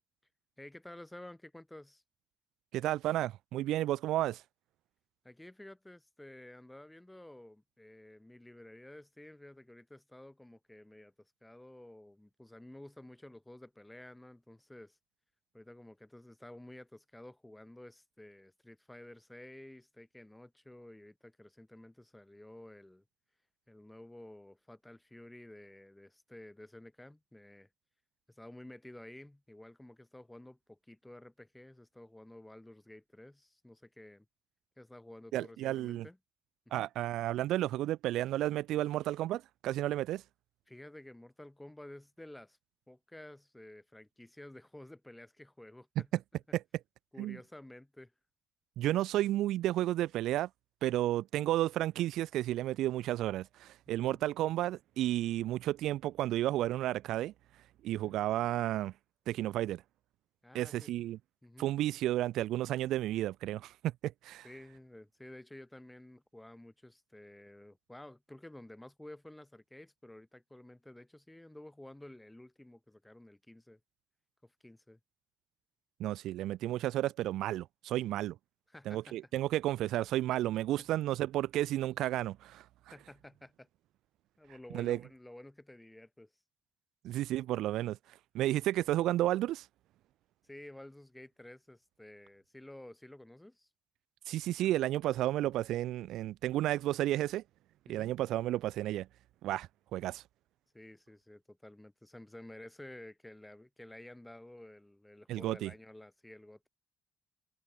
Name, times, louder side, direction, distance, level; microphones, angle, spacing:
voice 1, 0.6-2.0 5.2-15.0 15.5-23.0 23.7-27.7 28.3-34.3 34.8-36.2 36.7-36.9 40.7-42.6 42.9-46.1 46.5-46.6 47.1-48.1 53.9-54.2 57.9-58.2 60.4-60.9 61.4-61.7 64.4-73.8 74.4-75.0 78.7-79.3 80.8-80.9 82.9-83.7 84.4-86.3 90.4-93.7 97.9-98.1 100.7-106.7, left 1 dB, 10° left, 4.6 m, -52 dB
voice 2, 2.7-4.4 35.3-36.0 36.7-40.2 46.5-46.6 47.2-47.4 48.8-50.5 50.8-57.3 57.8-58.9 59.3-59.8 60.5-61.2 61.6-63.7 64.0-64.4 76.0-78.3 78.9-82.6 84.7-85.0 87.0-88.0 88.3-89.6 94.3-97.4 97.9-99.1 99.4-100.2 105.3-105.7, right 14 dB, 85° right, 0.4 m, -32 dB
cardioid pair, 90°, 0 cm